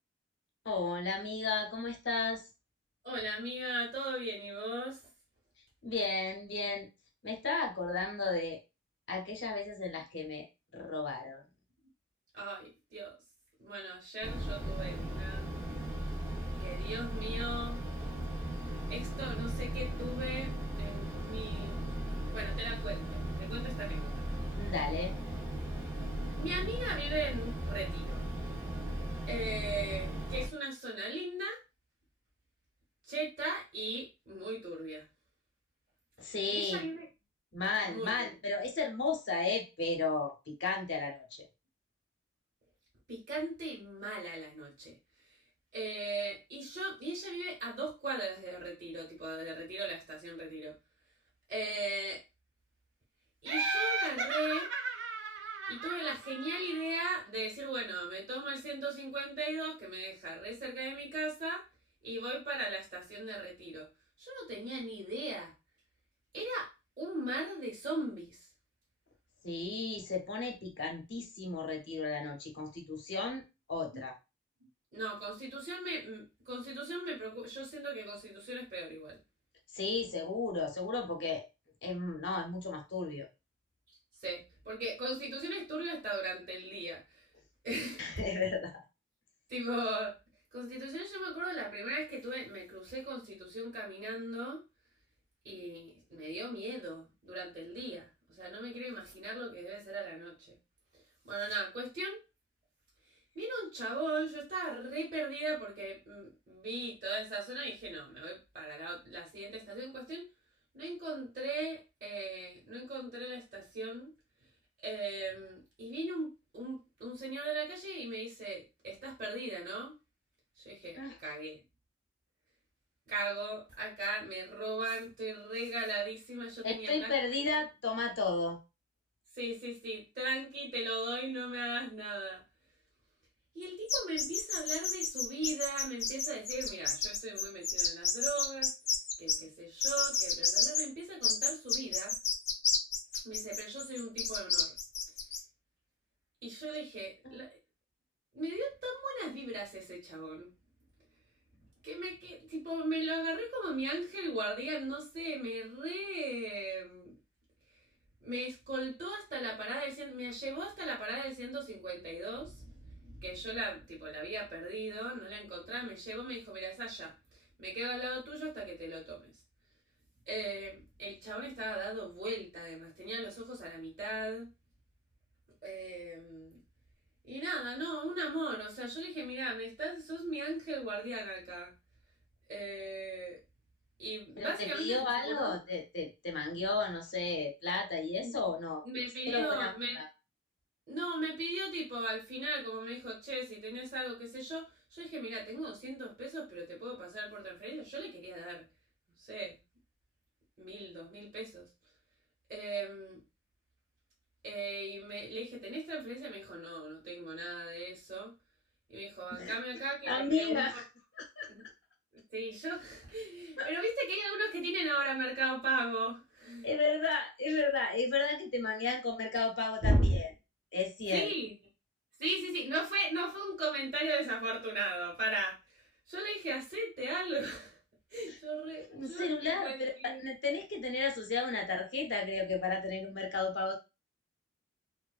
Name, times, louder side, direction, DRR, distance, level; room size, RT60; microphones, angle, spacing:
voice 1, 0.6-2.4 5.8-6.9 7.2-8.6 9.1-10.5 10.7-11.4 24.5-25.1 36.2-36.8 37.5-41.4 69.4-73.4 73.7-74.1 79.7-81.4 81.8-83.3 88.0-88.8 121.0-121.2 126.6-128.6 147.2-147.4 184.4-188.8 189.3-189.7 190.0-190.1 209.3-209.5 210.1-210.8 211.2-211.5 213.6-213.7 216.6-220.3 220.7-221.3 228.9-233.7, left 4 dB, 70° left, 3 dB, 0.7 m, -34 dB
voice 2, 3.0-5.0 12.3-13.1 13.6-15.5 16.6-17.8 18.9-20.5 20.8-21.8 22.3-24.2 26.4-28.2 29.3-31.6 33.1-35.0 36.5-37.1 37.8-38.4 43.1-44.9 45.7-50.7 51.5-52.2 53.4-54.7 55.7-61.6 62.0-63.9 64.2-65.5 66.3-66.7 67.0-68.4 74.9-79.2 84.2-87.2 87.6-88.1 89.5-90.2 90.5-94.6 95.4-100.6 101.2-102.2 103.3-110.3 110.7-114.1 114.8-116.3 116.5-119.9 120.6-121.6 123.1-127.1 129.3-132.4 133.5-138.7 139.2-142.1 143.2-144.7 146.4-147.5 148.3-150.5 151.8-157.1 158.2-169.3 170.3-174.5 175.6-176.6 177.2-181.7 182.5-183.4 184.0-185.6 188.2-188.3 188.8-190.0 190.9-194.7 194.9-198.6 199.2-199.6 200.6-201.7 202.5-203.2 204.4-208.3 208.9-210.8 211.5-211.6 212.3-216.7 219.8-220.2 221.1-221.5 222.2-227.8 228.1-230.2, right 2 dB, 50° right, -4 dB, 1.0 m, -38 dB
sound 1, 14.2-30.5, right 1 dB, 15° right, 0.5 m, -37 dB
Laughter, 53.5-57.1, right 4 dB, 80° right, 0.4 m, -35 dB
sound 2, 133.9-139.4 139.8-140.8 141.2-145.4, left 6 dB, 35° left, 0.3 m, -30 dB
2.5 x 2.2 x 2.3 m, 0.26 s
head